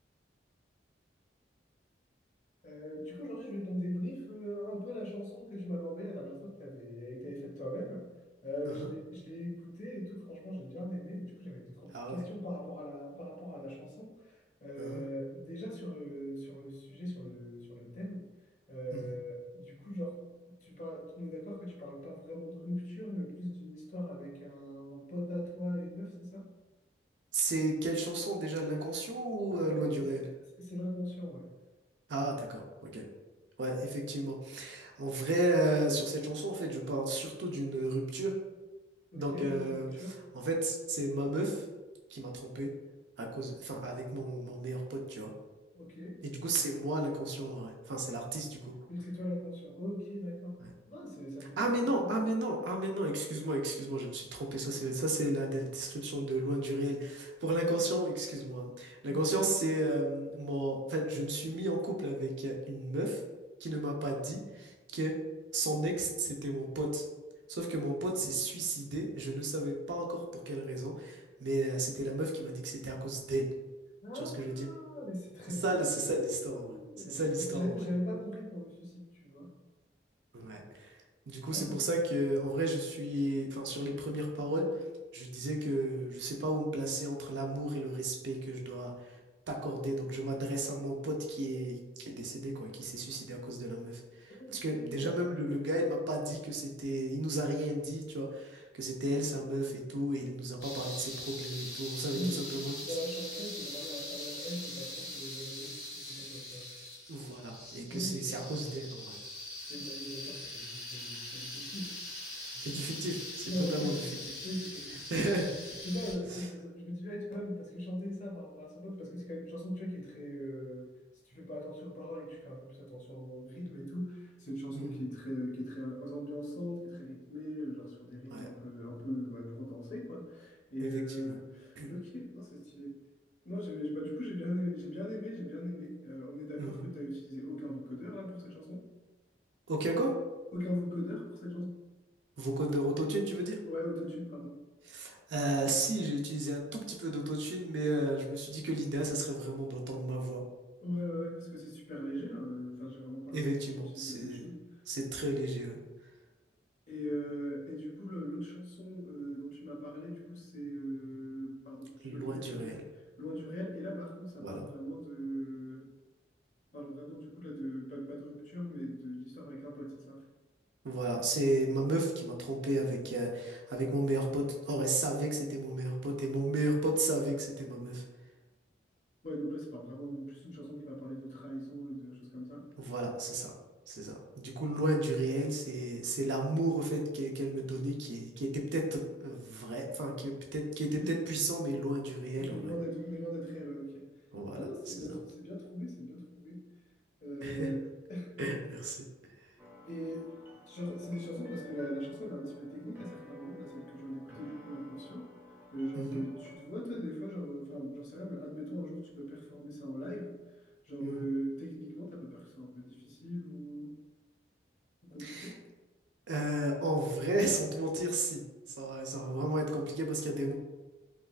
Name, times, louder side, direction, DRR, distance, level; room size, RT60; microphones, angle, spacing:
voice 1, 2.6-8.1 8.4-14.1 14.6-18.3 18.7-26.5 29.6-30.2 30.6-31.5 39.1-40.2 45.7-46.3 48.9-52.2 59.1-59.5 74.0-79.6 81.5-81.9 94.4-95.2 102.1-106.7 107.9-108.4 109.7-112.1 112.5-112.9 113.5-114.1 114.4-115.2 115.8-120.9 121.3-133.0 133.4-138.9 140.5-141.7 143.6-144.5 150.8-153.7 153.9-154.6 156.9-162.6 163.2-165.9 166.7-170.2 179.2-182.7 191.0-191.2 192.4-194.1 194.5-196.7 197.2-198.4 199.9-200.3 200.7-205.3 205.7-210.4 210.9-213.9 215.0-215.6, equal, 40° left, -2 dB, 0.6 m, -40 dB
voice 2, 27.3-30.2 32.1-33.1 33.6-38.3 39.1-39.9 40.4-41.6 42.1-42.7 43.2-45.3 46.2-48.7 51.6-63.2 63.6-65.2 65.5-67.0 67.5-73.5 74.1-74.7 75.6-76.8 77.1-77.8 80.3-80.9 81.3-84.7 85.1-88.9 89.5-91.8 92.1-103.0 107.1-109.1 112.6-114.0 115.1-115.5 116.3-116.4 124.7-124.9 128.3-128.5 131.8-131.9 136.6-136.9 139.7-140.1 142.4-143.6 144.9-150.4 153.3-154.4 154.9-155.8 162.0-162.8 164.4-164.7 170.8-178.0 182.8-183.5 183.9-192.7 194.3-195.2 197.4-197.7 198.4-199.1 206.0-206.2 211.0-211.3 215.2-215.5 216.3-218.4 218.8-220.5, right 1 dB, 80° right, 1 dB, 0.5 m, -33 dB
sound 1, 100.6-116.1, left 1 dB, 85° left, 1.3 m, -43 dB
sound 2, 199.6-206.6, left 1 dB, 10° right, 0.4 m, -53 dB
3.6 x 2.3 x 2.4 m, 1.2 s
head